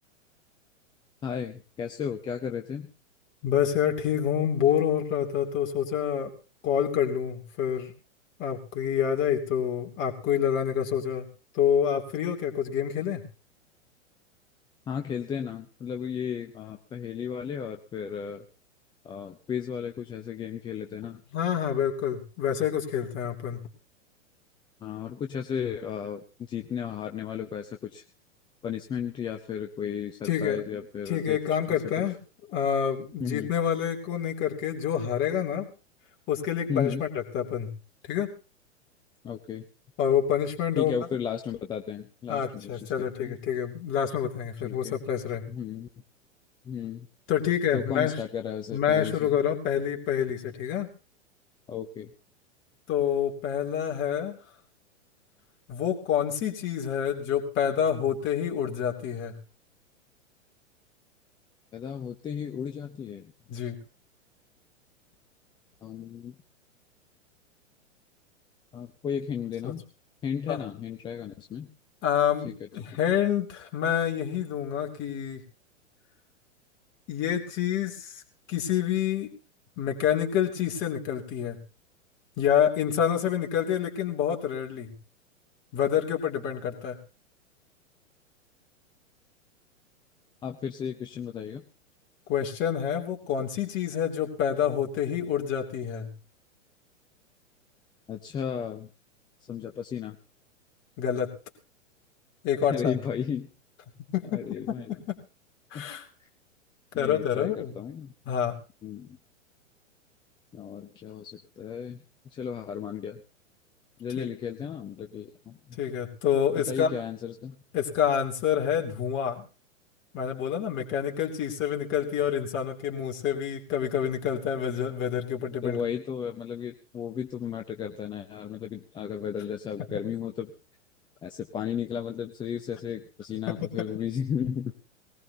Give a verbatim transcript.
हाय। कैसे हो? क्या कर रहे थे? बस यार ठीक हूँ। बोर हो रहा था तो सोचा कॉल कर लूँ। फिर आपको ये याद आई तो आपको ही लगाने का सोचा। तो आप फ्री हो क्या, कुछ गेम खेलें? हाँ, खेलते हैं ना। मतलब ये आ, पहेली वाले और फिर क्विज वाले कुछ ऐसे गेम खेल लेते हैं ना। हाँ हाँ बिल्कुल, वैसे ही कुछ खेलते हैं अपन। हाँ, और कुछ ऐसे आ, जीतने और हारने वालों को ऐसा कुछ पनिशमेंट या फिर कोई ठीक है। सरप्राइज या फिर ठीक है, एक गिफ्ट काम ऐसा करते हैं। कुछ। आ, हम्म। जीतने वाले को नहीं करके जो हारेगा ना, उसके लिए एक हम्म। पनिशमेंट रखते हैं अपन। ठीक है। ओके। और वो पनिशमेंट ठीक है, वो होगा। फिर लास्ट में बताते हैं, लास्ट में अच्छा डिस्कस चलो करते ठीक है, हैं। ठीक है लास्ट में बताएंगे, फिर वो ठीक है। सरप्राइज रहे। हम्म। हम्म। तो ठीक है, तो कौन मैं स्टार्ट कर रहा है वैसे मैं पहले शुरू से? कर रहा हूँ पहली पहेली से, ठीक है। ओके। तो पहला है, वो कौन सी चीज है जो पैदा होते ही उड़ जाती है? पैदा होते ही उड़ जाती है। जी। हम, आप कोई एक हिंट देना। सोच। हिंट है ना, हिंट रहेगा ना इसमें? ठीक है, ठीक है। हिंट मैं यही दूंगा कि ये चीज किसी भी मैकेनिकल चीज से निकलती है, या इंसानों से भी निकलती है लेकिन बहुत रेयरली। वेदर के ऊपर डिपेंड करता है। आप फिर से ये क्वेश्चन बताइएगा। क्वेश्चन है, वो कौन सी चीज है जो पैदा होते ही उड़ जाती है? अच्छा, समझा, पसीना। गलत। एक और अरे चांस। भाई। अरे भाई। करो मैं करो। ट्राई करता हूँ। हाँ। हम्म, और क्या हो सकता है? चलो, हार मान गया। ले ले ले, ठीक। खेलते हैं ना, मतलब कि ठीक है तो बताइए इसका क्या आंसर इसका। इसका आंसर है धुआं। मैंने बोला ना, मैकेनिकल चीज से भी निकलती है और इंसानों के मुंह से भी कभी कभी निकलता है, वेदर वेदर के ऊपर तो डिपेंड। वही तो है, मतलब कि वो भी तो मैटर करता है ना यार। मतलब कि अगर वेदर जैसा गर्मी हो तो ऐसे पानी निकला, मतलब शरीर से ऐसे पसीना, तो फिर वो भी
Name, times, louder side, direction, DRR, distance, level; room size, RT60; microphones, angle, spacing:
voice 1, 1.2-2.9 14.9-18.4 19.0-21.2 24.8-28.0 28.6-31.4 33.2-33.5 36.7-37.0 39.2-39.6 40.7-43.4 44.6-45.0 45.5-45.9 46.6-47.1 47.7-49.4 51.7-52.1 61.7-63.3 65.8-66.3 68.7-69.8 70.2-71.7 72.4-72.9 90.4-91.6 98.1-98.9 99.4-100.2 102.7-103.5 104.3-104.9 105.7-105.9 106.9-108.1 108.8-109.1 110.5-112.0 112.3-113.2 114.0-115.8 116.5-117.6 125.6-130.5 131.2-134.7, left 8 dB, 10° left, 4 dB, 0.7 m, -34 dB
voice 2, 3.4-6.3 6.6-7.9 8.4-11.3 11.5-13.2 21.3-23.6 30.2-30.6 31.1-32.2 32.5-35.7 36.3-37.7 38.1-38.3 40.0-40.9 42.3-45.4 47.3-48.2 48.7-50.9 52.9-54.4 55.7-59.4 63.5-63.8 69.6-69.7 70.5-70.6 72.0-75.4 77.1-78.2 78.5-79.3 79.8-81.6 82.4-84.9 85.7-87.0 92.3-96.1 101.0-101.3 102.4-103.0 104.1-104.6 104.9-105.2 105.7-106.1 106.9-107.7 108.3-108.5 114.2-114.3 115.8-116.9 117.7-119.5 120.1-125.8 133.5-133.7, left 9 dB, 30° left, 3 dB, 2.8 m, -27 dB
20.0 x 18.5 x 2.8 m, 0.33 s
figure-of-eight pair, 105°, 38 cm